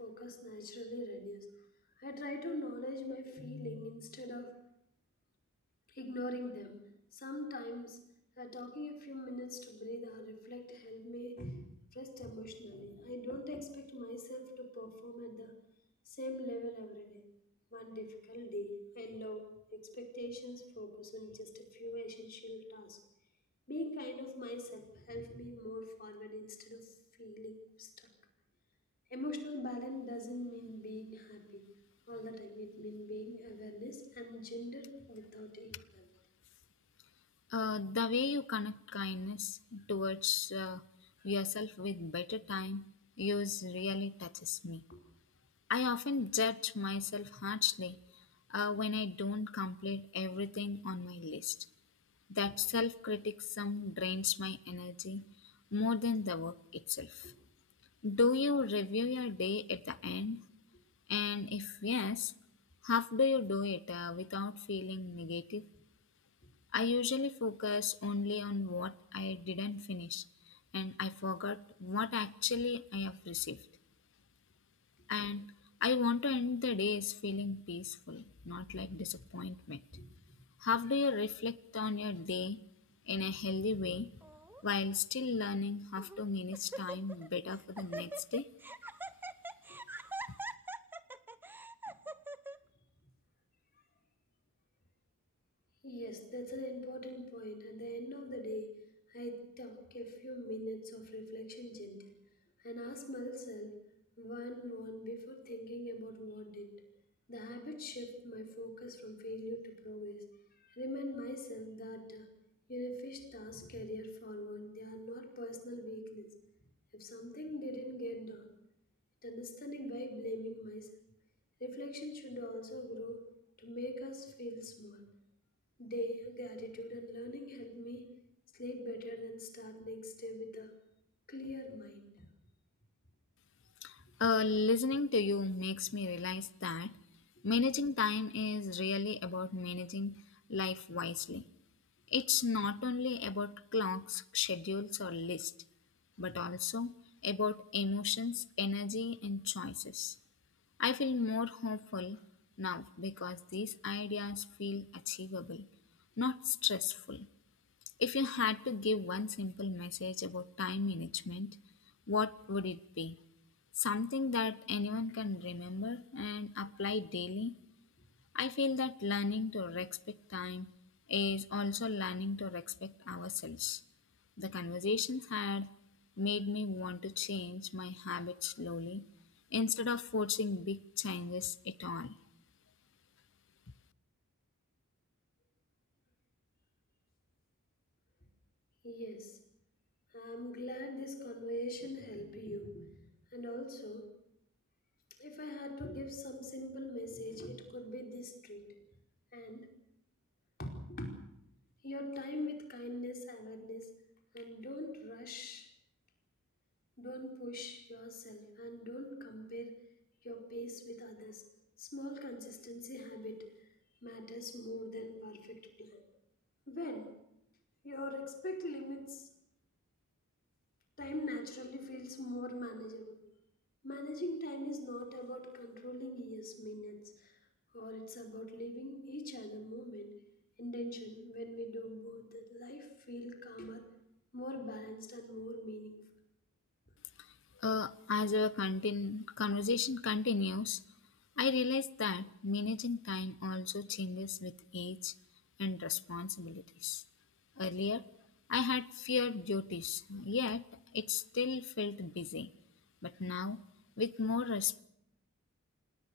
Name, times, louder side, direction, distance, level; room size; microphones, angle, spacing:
voice 1, 0.0-1.5 2.0-4.5 5.9-6.8 7.1-8.0 8.4-15.5 16.0-17.2 17.7-19.4 19.7-23.0 23.7-26.9 27.2-28.1 29.1-31.6 32.1-36.1 41.2-41.3 44.9-45.0 79.9-80.0 89.7-89.8 95.8-98.7 99.1-102.1 102.6-103.8 104.2-106.7 107.3-110.2 110.7-112.3 112.7-116.3 116.9-118.5 119.2-120.9 121.6-123.2 123.6-125.0 125.8-128.1 128.5-130.7 131.3-132.1 146.3-146.4 188.8-189.4 190.1-194.1 195.2-198.7 199.3-199.7 200.6-201.2 201.8-203.9 204.3-205.7 207.0-209.7 210.2-211.4 211.8-213.5 214.0-216.0 216.7-217.1 217.8-219.3 221.0-223.2 223.8-227.4 227.7-230.1 230.6-233.8 234.3-236.0, left 1 dB, 40° left, 4.9 m, -43 dB
voice 2, 37.5-40.8 41.2-42.9 43.2-44.8 45.7-48.0 48.5-51.6 52.3-55.3 55.7-57.3 58.0-60.4 61.1-62.3 62.8-65.7 66.7-73.6 75.1-75.5 75.8-79.8 80.6-82.6 83.1-84.1 84.6-88.5 133.8-137.0 137.4-140.2 140.5-141.4 142.1-145.5 146.2-146.9 147.2-150.1 150.8-152.2 152.6-155.7 156.2-157.3 158.0-161.6 162.1-163.2 163.8-167.6 168.3-170.7 171.1-173.8 174.4-175.7 176.2-179.1 179.5-182.2 237.6-240.8 241.4-245.1 245.6-247.0 247.6-248.0 248.5-250.6 250.9-252.5 253.0-253.6 254.0-254.8, left 4 dB, 55° left, 0.9 m, -35 dB
Laughter, 84.2-84.6 85.4-85.5 86.0-86.2 86.5-87.3 87.5-92.6, right 2 dB, 10° right, 0.8 m, -44 dB
27.5 x 19.5 x 6.8 m
head